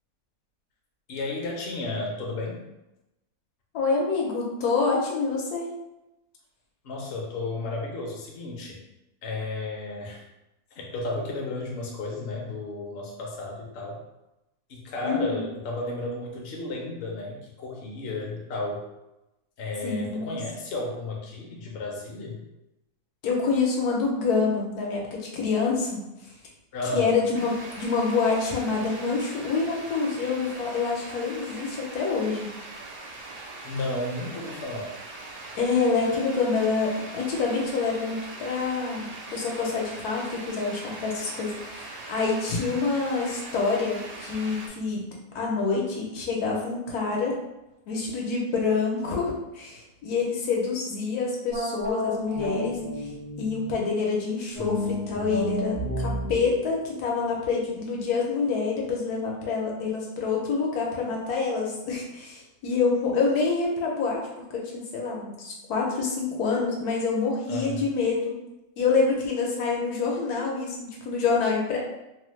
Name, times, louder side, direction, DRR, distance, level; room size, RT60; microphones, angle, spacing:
voice 1, 1.1-2.6 6.8-8.8 9.2-10.2 10.7-14.0 14.7-18.8 19.6-22.4 26.7-27.1 33.6-34.9 67.5-67.8, left 2 dB, 55° left, -1 dB, 0.7 m, -33 dB
voice 2, 3.7-5.7 15.0-15.4 19.8-20.3 23.2-26.1 26.9-32.5 35.5-45.1 45.3-47.3 47.9-52.8 53.4-68.3 68.8-71.8, left 4 dB, 85° left, -2 dB, 1.2 m, -27 dB
sound 1, 27.3-44.7, right 2 dB, 75° right, 1.1 m, -41 dB
sound 2, 51.5-53.8 54.5-57.9, equal, 35° right, 0.4 m, -32 dB
3.0 x 2.0 x 3.1 m, 0.94 s
omnidirectional pair, 1.6 m